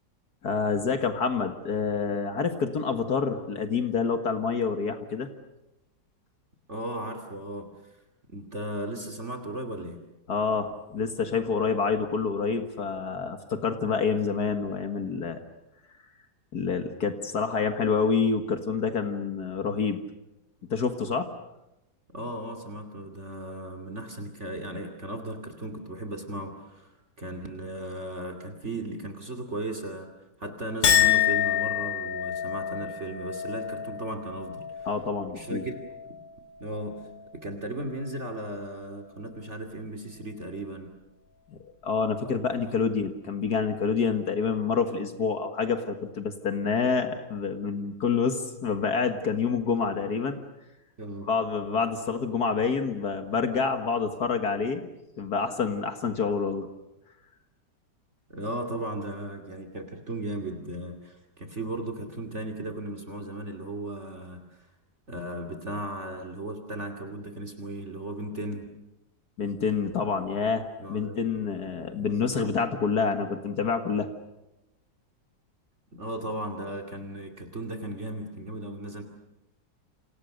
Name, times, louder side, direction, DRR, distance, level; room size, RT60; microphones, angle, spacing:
voice 1, 0.4-5.3 10.3-15.4 16.5-20.0 20.7-21.3 34.9-35.6 41.5-50.4 51.3-54.9 55.2-56.7 69.4-74.1, left 5 dB, 60° left, 7 dB, 2.1 m, -27 dB
voice 2, 6.7-7.7 8.3-10.0 22.1-30.1 30.4-34.9 35.3-35.7 36.6-36.9 37.3-40.9 42.2-42.6 51.0-51.3 58.3-64.4 65.1-68.7 70.8-71.2 75.9-79.0, right 1 dB, 40° right, 6 dB, 2.9 m, -36 dB
Chink clink, 30.8-37.4 37.8-38.4, left 10 dB, 85° left, 3.0 m, -29 dB
29.0 x 27.0 x 6.6 m, 0.93 s
omnidirectional pair, 1.9 m